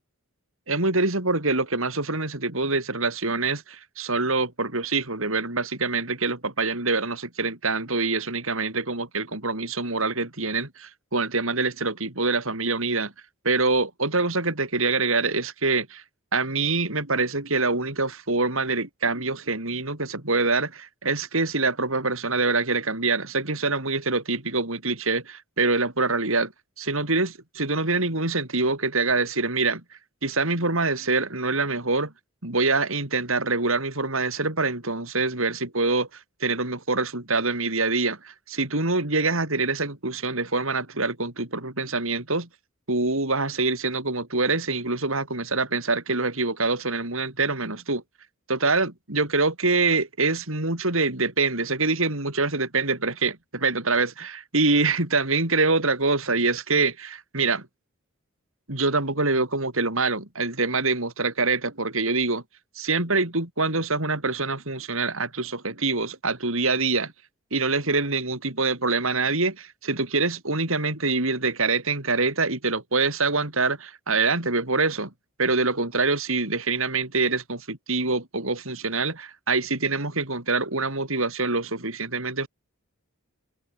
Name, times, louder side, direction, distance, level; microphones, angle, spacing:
voice 1, 0.7-13.1 13.4-16.0 16.3-26.5 26.8-29.8 30.2-32.1 32.4-42.5 42.9-48.0 48.5-57.7 58.7-62.4 62.8-67.1 67.5-75.1 75.4-82.5, right 3 dB, 65° right, 4.9 m, -25 dB
head